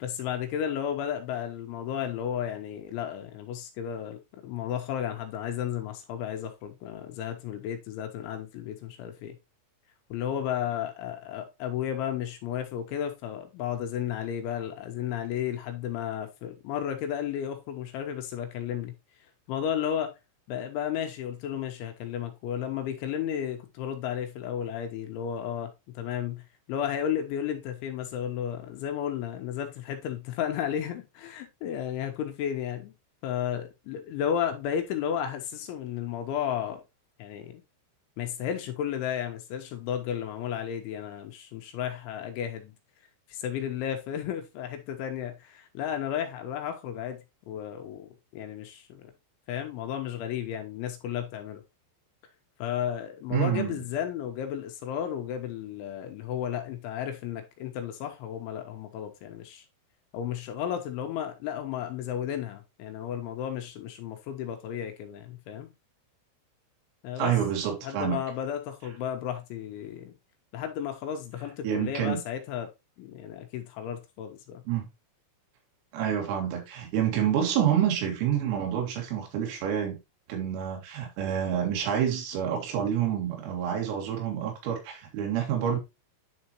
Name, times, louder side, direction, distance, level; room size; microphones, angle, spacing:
voice 1, 0.0-9.4 10.1-18.9 19.5-20.1 20.5-32.9 33.2-36.8 37.2-37.6 38.2-42.7 43.3-49.1 49.5-51.6 52.6-59.6 60.1-65.7 67.0-67.3 67.8-70.1 70.5-72.7 73.0-74.6 85.6-85.8, left 9 dB, 75° left, 3.1 m, -33 dB
voice 2, 53.3-53.8 67.2-68.2 71.6-72.2 74.7-74.9 75.9-80.0 80.3-85.8, right 9 dB, 90° right, 4.9 m, -28 dB
10.5 x 4.3 x 3.0 m
omnidirectional pair, 6.0 m